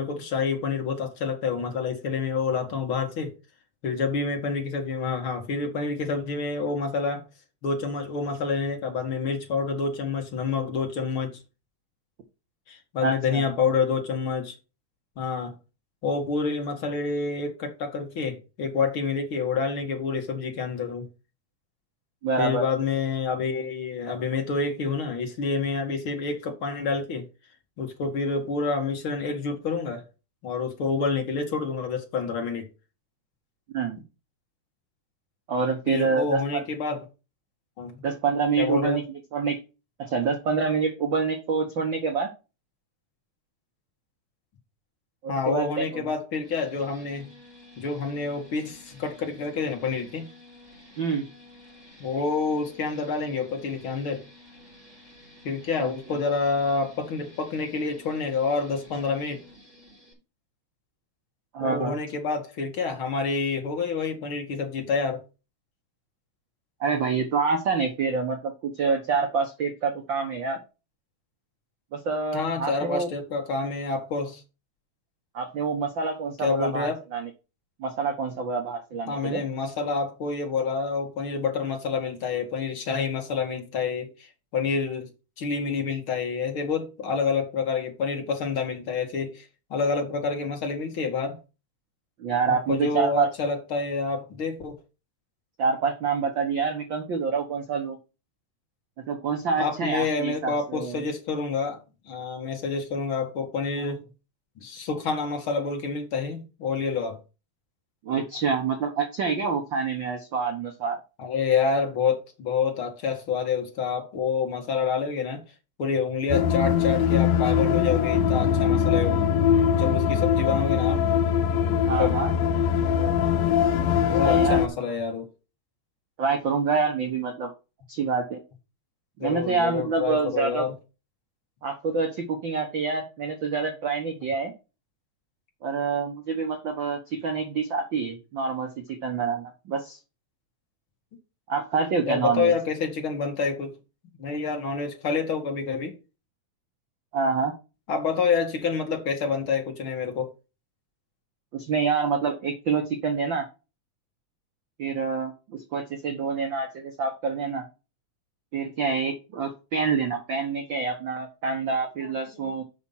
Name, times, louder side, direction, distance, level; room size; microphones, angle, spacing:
voice 1, 0.0-3.3 3.8-7.3 7.6-11.4 12.7-14.6 15.2-15.6 16.0-21.1 22.4-27.3 27.8-30.0 30.4-32.7 35.9-37.0 37.8-38.0 38.6-39.0 45.3-47.3 47.8-50.3 52.0-54.2 55.4-59.4 61.6-65.2 72.3-74.4 76.4-77.0 79.1-85.1 85.4-91.4 92.5-94.8 99.6-101.8 102.1-104.0 104.6-107.2 111.2-115.4 115.8-119.2 119.8-121.0 122.0-122.2 124.1-125.3 129.2-130.7 142.1-143.8 144.2-146.0 147.9-150.3 162.0-162.1, left 5 dB, 45° left, 2.3 m, -28 dB
voice 2, 13.0-13.4 22.2-22.6 33.7-34.0 35.5-36.6 38.0-39.6 40.0-42.3 45.2-46.1 51.0-51.2 55.8-56.2 61.5-61.9 66.8-70.6 71.9-73.1 75.3-77.3 77.8-79.4 92.2-93.3 95.6-98.0 99.1-101.0 108.0-111.0 121.9-122.3 124.2-124.6 126.2-127.5 127.9-128.4 129.2-130.6 131.6-134.5 135.6-140.0 141.5-142.5 147.1-147.5 151.5-153.4 154.8-157.6 158.5-162.6, right 5 dB, 60° right, 1.3 m, -27 dB
sound 1, 46.4-60.1, left 1 dB, 5° right, 4.6 m, -51 dB
sound 2, 116.3-124.7, left 8 dB, 80° left, 2.4 m, -22 dB
7.1 x 5.9 x 5.6 m
omnidirectional pair, 3.7 m